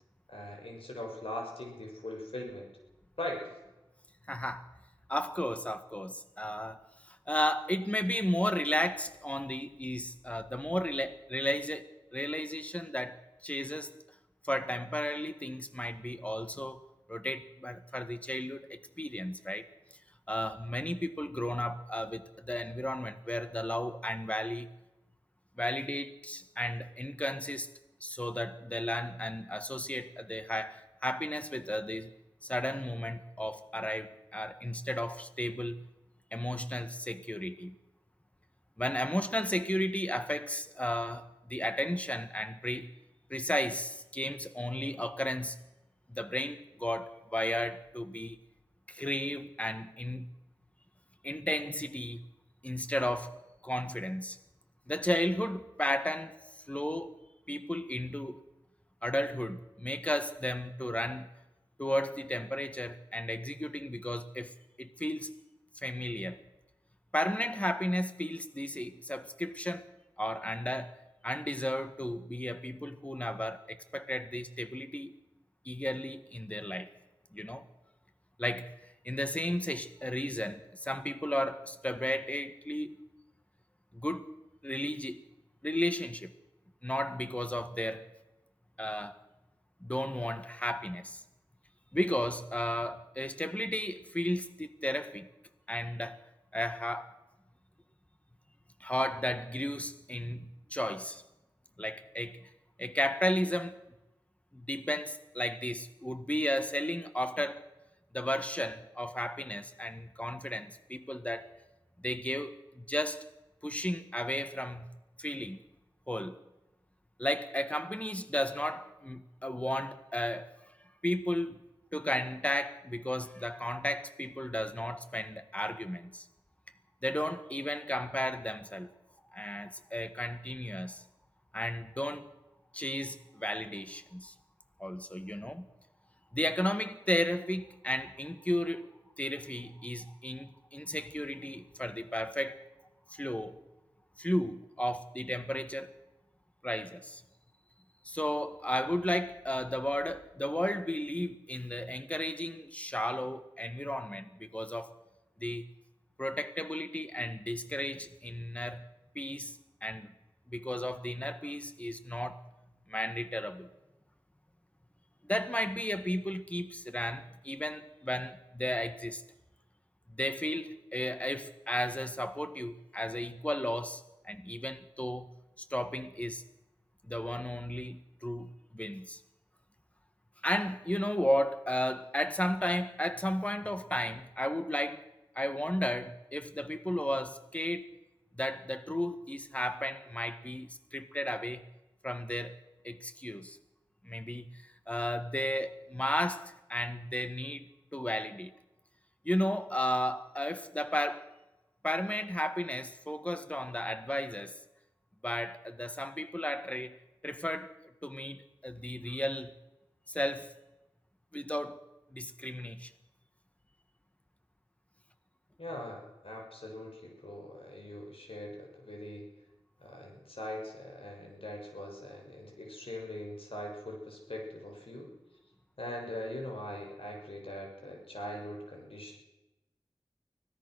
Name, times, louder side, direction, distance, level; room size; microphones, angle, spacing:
voice 1, 0.3-2.7 3.2-3.4 215.6-219.2 219.8-225.1 225.8-229.2, left 1 dB, 75° left, 6.5 m, -41 dB
voice 2, 4.3-4.7 5.1-13.9 14.4-16.8 17.1-19.7 20.3-24.7 25.6-27.7 28.0-32.1 32.4-35.9 36.3-37.8 38.8-42.9 43.3-45.6 46.1-48.4 48.9-50.3 51.2-52.2 52.6-54.4 54.9-57.1 57.5-58.4 59.0-61.3 61.8-65.3 65.8-66.4 67.1-69.9 70.2-70.9 71.2-75.2 75.7-76.9 77.3-77.6 78.4-78.7 79.0-83.0 83.9-84.3 84.6-85.2 85.6-86.3 86.8-88.1 88.8-89.2 89.8-91.2 91.9-95.3 95.7-96.2 96.5-97.1 98.8-101.2 101.8-102.4 102.8-103.8 104.5-107.6 108.1-111.5 112.0-113.2 113.6-114.9 115.2-115.6 116.1-116.4 117.2-120.5 121.0-121.6 121.9-126.3 127.0-128.9 129.3-131.0 131.5-132.3 132.7-134.3 134.8-135.7 136.3-138.9 139.2-142.6 143.1-143.6 144.2-145.9 146.6-147.2 148.1-154.9 155.4-155.7 156.2-158.8 159.2-160.1 160.5-162.4 162.9-163.7 165.2-169.2 170.1-175.3 175.6-176.4 177.1-179.2 180.4-185.0 185.4-187.9 188.4-191.6 192.0-192.6 192.8-193.6 194.0-197.7 197.9-198.5 199.3-201.3 201.8-204.6 205.2-207.0 207.2-207.7 208.0-209.5 210.1-210.5 211.3-211.8 212.1-212.9, left 1 dB, 15° left, 1.7 m, -34 dB
25.0 x 17.0 x 6.5 m
wide cardioid pair, 50°, 9 cm